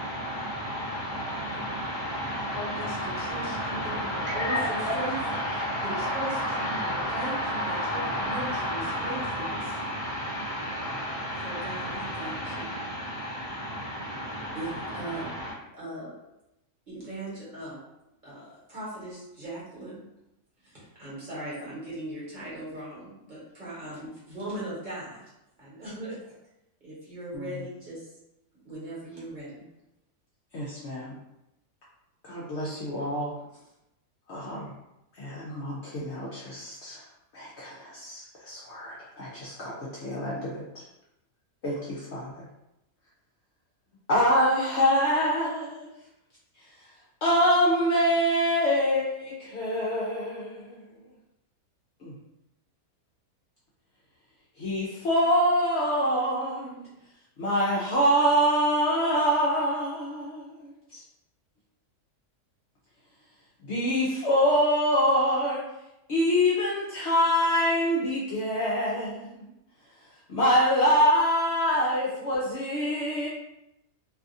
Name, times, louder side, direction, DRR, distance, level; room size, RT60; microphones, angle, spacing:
voice 1, 0.0-15.5, equal, 55° right, -8 dB, 0.5 m, -31 dB
voice 2, 2.5-5.2 5.8-9.6 11.4-12.8 14.5-15.3 15.7-16.1 16.9-17.8 18.2-20.0 20.6-25.2 25.6-26.3 26.8-28.1 28.6-29.6, right 1 dB, 35° right, -8 dB, 1.1 m, -38 dB
voice 3, 30.5-31.2 32.3-33.3 34.3-34.7 35.2-37.0 37.3-40.6 41.6-42.3 44.1-45.9 47.2-50.8 52.0-52.1 54.6-56.9 57.4-61.0 63.7-65.6 66.1-69.5 70.3-73.3, equal, 65° left, -6 dB, 0.7 m, -25 dB
2.6 x 2.4 x 2.5 m, 0.90 s
omnidirectional pair, 1.6 m